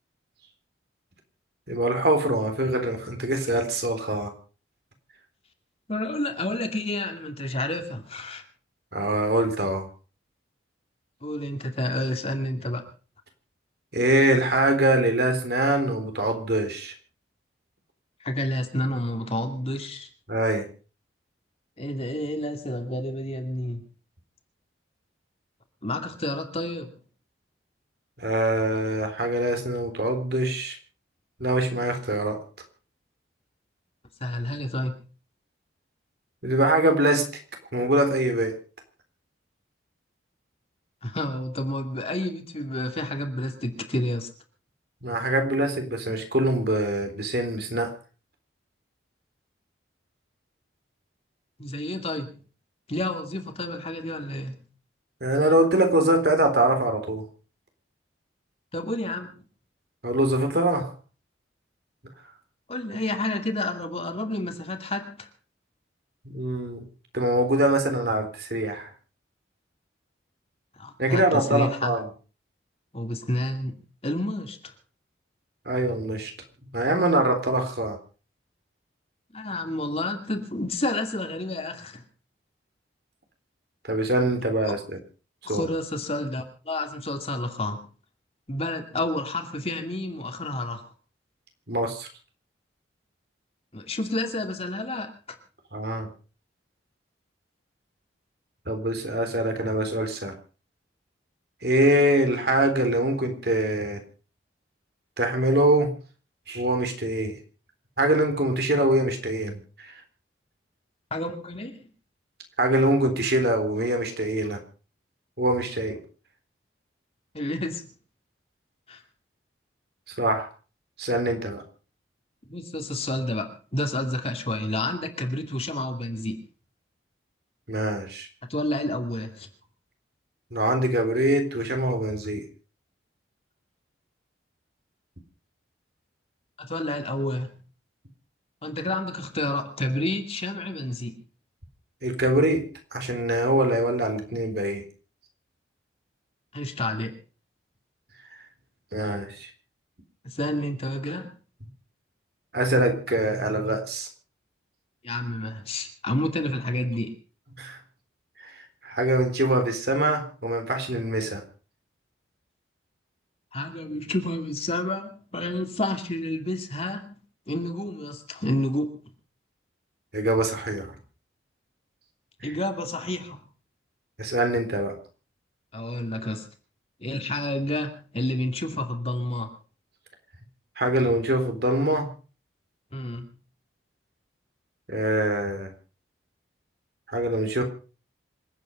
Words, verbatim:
يبقى الحفرة ما في غير انت كده سألت السؤال خلاص. اقول لك اقول لك ايه يعني، ما انت مش عارفها. اه قلت اهو. قول انت تا- اسالني انت بقى. ايه الحاجة اللي لها اسنان ومبتعضش؟ حاجه لها اسنان وما بتعضش؟ اي. ايه ده؟ ايه ايه الاسئله الغريبه دي يا ابني؟ معاك اختيارات طيب؟ آه حاجة لها اسنان ومبتعضش. لا مش معايا اختيارات. سهلها لي طيب. بتبقى حاجة بلاستيك موجودة في أي بيت. طب ما بأي بيت بيبقى فيه حاجات بلاستيك كتير يا اسطى. مع حاجات بلاستيك بس مش كلهم ب- بسن بسنان. زي ايه طيب؟ ليها وظيفه طيب الحاجه دي ولا ايه؟ يعني أنا لو قلت لك الوظيفة بتاعتها هتعرفها على طول. طب قول يا عم. أقول له وظيفتها. قول لي اي حاجه كده، قرب قرب لي المسافات حتى. مم، تبقى موجودة مثلا على التسريح. أنا كده على قربتها لك التسريحه خالص. وبسنان المشط. أيوة المشط. يا عم أنا قربتها لك خالص. آه يا عم والله انت تسال اسئله غريبه يا اخي. طب اسألني أنت بقى أسئلة خد سؤال. بس السؤال ده والله العظيم سؤال سهل خالص. بلد أول حرف فيها ميم وآخرها راء. مصر. شفت الأسئلة بسألها لك. آه. طب بس أسألك أنا بقى سؤال سهل. إيه الحاجة اللي ممكن ت... تحمله وهو مش تقيل؟ حاجة اللي ممكن تشيلها وهي مش تقيلة. حاجة ممكن إيه؟ حاجة اللي ممكن تشيلها وهي مش تقيلة. هو مش تقيل. الاسم. صح. استنى انت بقى. بص بص السؤال ده بقى، ده سؤال ذكاء شوية. لو عندك كبريت وشمعة وبنزين ماشي. هتولع إيه الأول؟ لو عندي كبريت وشمع وبنزين. هتولع إيه الأول؟ وأنت كده عندك اختيارات: كبريت، شمع، بنزين. الكبريت عشان هو اللي هيولع الاتنين الباقيين. قشطة عليك. ماشي. اسألني أنت بقى كده. أسألك آه، ألغاز. يا عم ماشي، هموت أنا في الحاجات دي. حاجة بنشوفها في السماء وما ينفعش نلمسها. حاجة بنشوفها من السما ما ينفعش نلبسها. النجوم يا اسطى، النجوم. إجابة صحيحة. إجابة صحيحة. اسألني انت بقى. أقول لك يا اسطى، إيه الحاجة اللي بنشوفها في الضلمة؟ حاجة اللي بنشوفها في الضلمة. امم آه. حاجة اللي بنشوفها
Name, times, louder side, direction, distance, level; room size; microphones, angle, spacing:
voice 1, 1.7-4.3 8.9-9.9 13.9-16.9 20.3-20.7 28.2-30.8 31.4-32.4 36.4-37.3 37.7-38.6 45.0-47.9 55.2-57.2 60.0-60.9 66.3-66.8 67.1-68.9 71.0-72.0 75.7-76.3 76.7-78.0 83.9-85.0 85.5-85.6 91.7-92.1 95.7-96.1 98.7-100.4 101.6-104.0 105.2-105.9 106.5-107.4 108.0-110.0 112.6-114.6 115.4-116.0 120.2-120.5 121.0-121.6 127.7-128.3 130.5-132.4 142.0-144.8 148.9-149.5 152.5-154.1 157.6-157.8 158.4-158.5 158.8-161.4 170.1-170.9 174.2-174.9 180.8-182.1 184.9-185.7 187.1-187.6, right 1 dB, 60° right, 3.8 m, -24 dB
voice 2, 5.9-8.4 11.2-12.8 18.2-20.1 21.8-23.8 25.8-26.9 34.2-35.0 41.0-44.3 51.6-52.3 52.9-54.6 58.7-59.4 62.7-65.3 70.8-71.9 72.9-73.8 74.0-74.7 79.3-82.0 84.7-84.8 85.4-87.9 88.5-90.8 93.7-95.1 111.1-111.9 117.3-117.9 118.9-119.0 122.5-126.4 128.5-129.5 136.6-137.5 138.6-141.1 146.5-147.1 150.2-151.3 155.0-157.1 163.5-167.2 167.5-168.9 172.4-173.4 175.7-176.5 177.0-179.5 182.9-183.3, left 1 dB, 35° left, 2.5 m, -30 dB
27.0 x 9.3 x 5.3 m
head